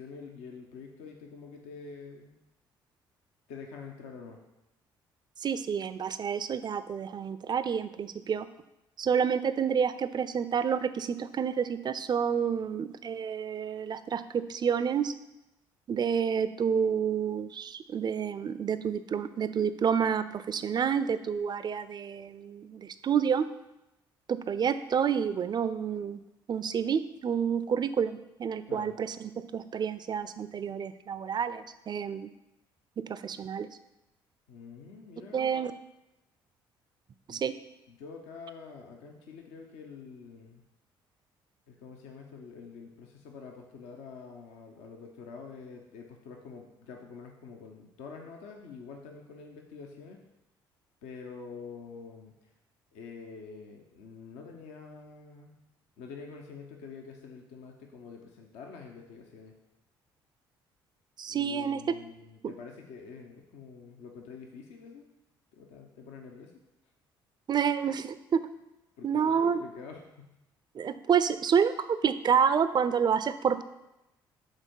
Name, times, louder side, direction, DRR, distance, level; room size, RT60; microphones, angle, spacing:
voice 1, 0.0-2.3 3.5-4.4 28.7-28.9 34.5-35.4 37.3-37.4 37.9-40.6 41.7-50.2 51.0-52.5 52.9-55.5 56.0-59.5 61.3-65.0 65.5-66.5 69.0-70.3, left 5 dB, 70° left, 2 dB, 0.8 m, -46 dB
voice 2, 5.4-8.5 9.0-15.1 15.9-23.5 24.3-26.2 26.5-32.3 33.0-33.7 35.3-35.7 37.3-37.5 61.2-62.0 67.5-68.5 69.0-69.6 70.7-73.6, right 7 dB, 40° right, 13 dB, 0.4 m, -29 dB
7.7 x 3.8 x 4.5 m, 0.93 s
hypercardioid pair, 50°, 12 cm